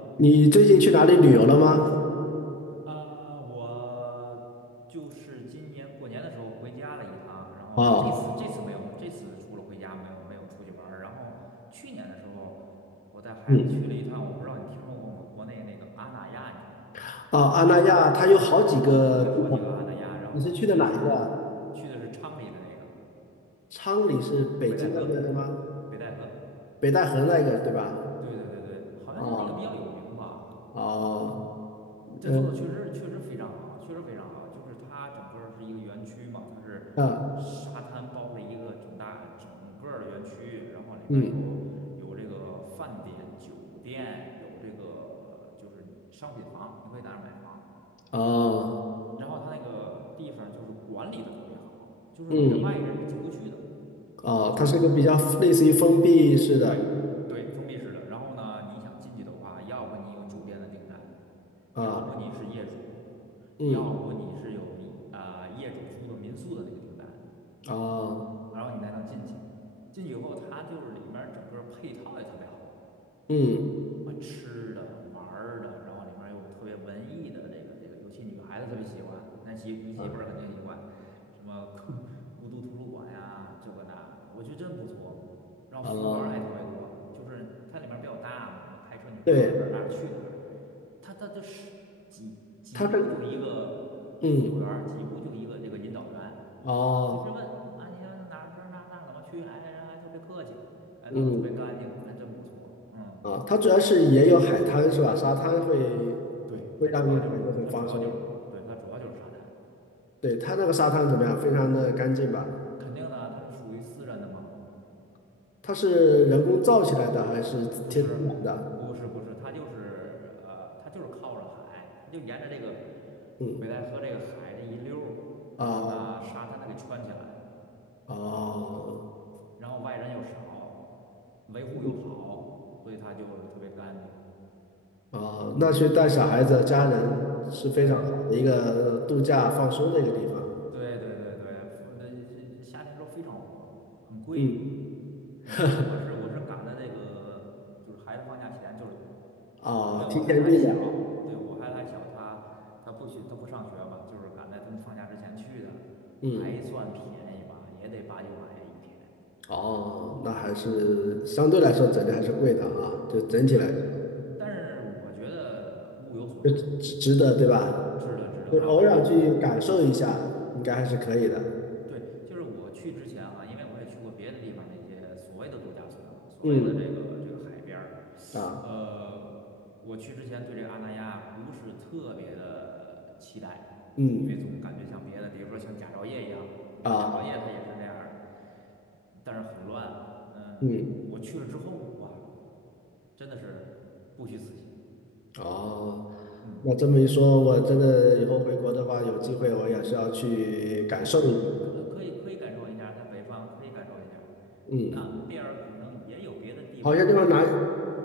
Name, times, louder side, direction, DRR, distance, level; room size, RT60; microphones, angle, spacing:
voice 1, 0.2-2.0 7.8-8.1 13.5-13.7 16.9-19.5 20.3-21.3 23.7-25.5 26.8-28.0 29.2-29.5 30.7-31.4 32.1-32.5 37.0-37.2 41.1-41.3 48.1-48.8 52.3-52.7 54.2-56.7 61.8-62.0 63.6-63.9 67.7-68.2 73.3-73.7 80.0-80.1 85.8-86.2 89.3-89.6 92.7-93.1 94.2-94.5 96.6-97.2 101.1-101.5 103.2-106.2 106.8-108.1 110.2-112.5 115.6-118.6 123.4-123.6 125.6-126.0 128.1-129.1 131.8-131.9 135.1-138.0 138.3-140.5 144.3-144.5 145.5-145.8 149.6-150.8 156.2-156.5 159.5-163.7 166.4-167.8 168.5-171.5 176.4-176.7 178.3-178.6 184.0-184.3 186.8-187.2 190.6-190.9 195.3-196.0 196.6-201.4 204.7-205.0 206.8-207.6, left 2 dB, 40° left, 8 dB, 0.6 m, -22 dB
voice 2, 2.9-4.4 4.9-11.3 11.7-12.6 13.1-16.9 19.2-21.2 21.7-22.9 24.7-25.1 25.9-26.3 28.2-30.6 32.2-36.8 37.4-41.6 42.0-47.6 49.2-51.9 52.2-53.6 54.5-54.7 56.6-56.8 57.3-61.1 61.8-63.0 63.7-67.2 68.5-69.4 69.9-72.7 74.1-85.2 85.7-90.4 91.0-91.7 92.1-92.3 92.6-93.8 94.4-96.3 97.1-97.5 97.8-100.6 101.0-103.2 106.5-108.2 108.5-109.5 112.8-114.5 117.8-118.2 118.8-122.9 123.6-125.1 125.6-127.4 129.6-130.7 131.5-132.4 132.8-134.1 137.8-138.1 140.7-143.7 144.1-144.5 145.5-147.5 147.9-149.0 149.9-150.9 151.3-155.8 156.2-159.1 163.5-163.7 164.4-166.6 168.0-169.4 171.9-179.3 179.8-183.6 184.2-186.5 186.7-188.1 188.5-188.6 189.1-190.0 190.3-190.8 191.1-192.2 193.2-193.7 194.2-194.8 196.4-196.7 201.0-201.4 201.7-204.3 204.9-207.2, right 2 dB, 85° right, 5 dB, 1.1 m, -39 dB
20.0 x 8.2 x 4.6 m, 3.0 s
head